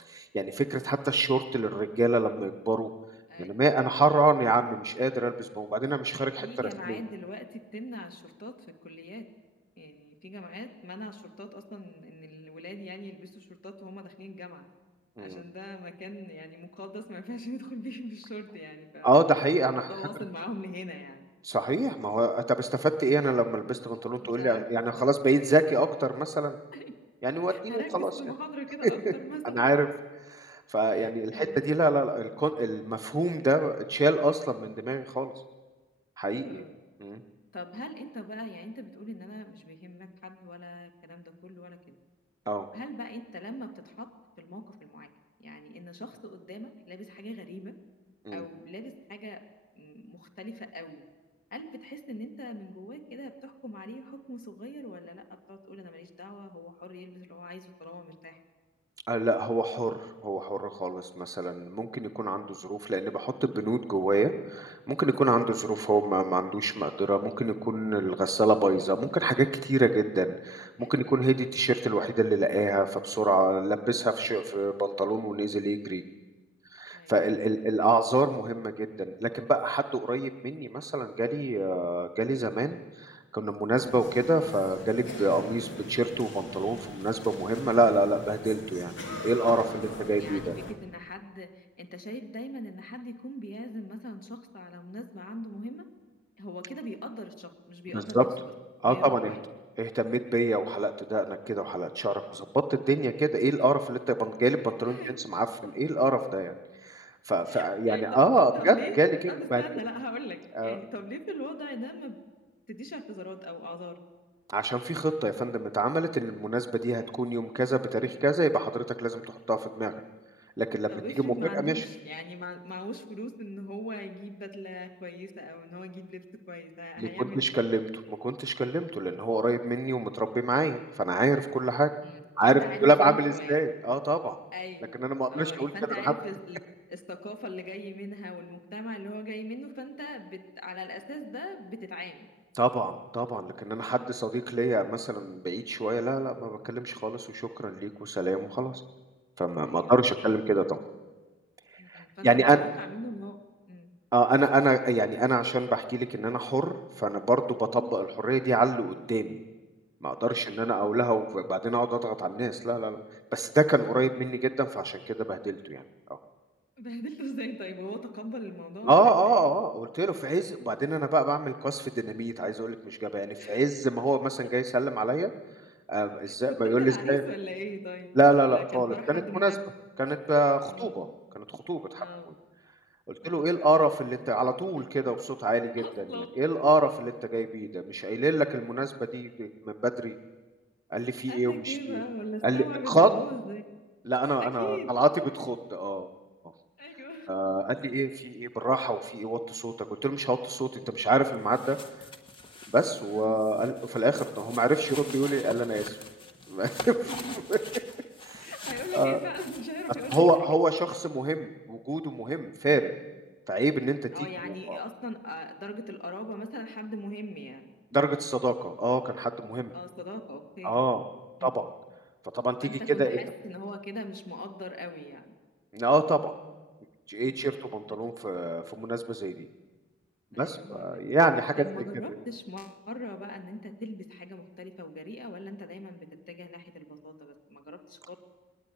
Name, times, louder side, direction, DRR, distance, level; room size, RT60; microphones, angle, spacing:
voice 1, 0.1-2.9 3.4-7.0 15.2-15.4 19.0-19.9 21.4-26.6 27.2-28.1 28.8-29.1 29.5-29.9 30.3-35.3 36.2-36.6 37.0-37.2 42.5-42.7 48.2-48.4 59.1-76.0 76.7-88.9 89.2-90.5 97.9-98.2 98.8-99.3 99.8-106.5 106.8-109.2 109.5-109.6 110.5-110.8 114.5-119.9 120.6-121.8 127.0-131.9 132.4-134.4 135.0-135.7 136.0-136.1 142.6-148.8 149.4-150.8 151.7-152.6 154.1-159.4 160.0-163.0 163.3-165.8 168.8-175.3 175.9-177.2 178.2-179.5 180.0-181.1 181.3-182.0 183.1-185.8 186.4-190.1 190.9-192.0 192.4-193.1 194.1-195.1 195.3-196.1 197.3-199.7 200.0-201.8 202.7-206.0 206.5-207.0 207.5-207.6 208.3-208.5 208.9-209.2 210.1-212.9 213.5-214.0 214.4-214.8 217.9-219.7 220.6-221.0 221.4-221.7 222.3-223.2 225.7-226.3 227.1-229.3 230.3-231.6, right 2 dB, 20° right, 7 dB, 0.8 m, -26 dB
voice 2, 6.4-9.3 9.8-14.7 15.2-19.1 19.6-21.2 24.2-24.6 24.9-25.1 26.7-26.9 27.5-29.7 30.9-31.6 36.3-36.8 37.5-42.0 42.7-45.1 45.4-47.8 48.3-49.4 49.8-51.0 51.5-58.4 70.8-70.9 76.9-77.2 89.7-90.4 90.8-95.9 96.4-98.3 98.8-99.4 102.2-102.4 104.9-105.1 107.5-108.0 108.5-109.0 109.3-112.2 112.7-114.0 118.0-118.1 120.9-126.2 126.5-127.5 132.0-133.6 134.5-134.8 135.3-136.6 136.9-142.3 143.8-144.0 149.6-149.9 150.2-150.3 151.8-153.4 153.7-153.9 160.3-160.7 166.8-169.4 173.4-173.7 176.3-179.7 180.7-180.9 182.0-182.3 183.2-183.4 185.8-186.3 191.3-193.7 194.4-194.9 196.8-197.3 203.1-203.4 207.0-207.3 208.4-210.5 212.7-212.9 214.1-217.7 219.7-220.8 221.4-221.5 222.6-225.3 227.2-227.7 230.3-231.0 231.6-238.2, left 1 dB, 50° left, 6 dB, 1.9 m, -40 dB
sound 1, 83.7-90.7, left 1 dB, 70° left, 2.8 m, -40 dB
sound 2, 201.3-210.4, left 2 dB, 25° left, 1.4 m, -43 dB
21.0 x 18.0 x 9.8 m, 1.3 s
head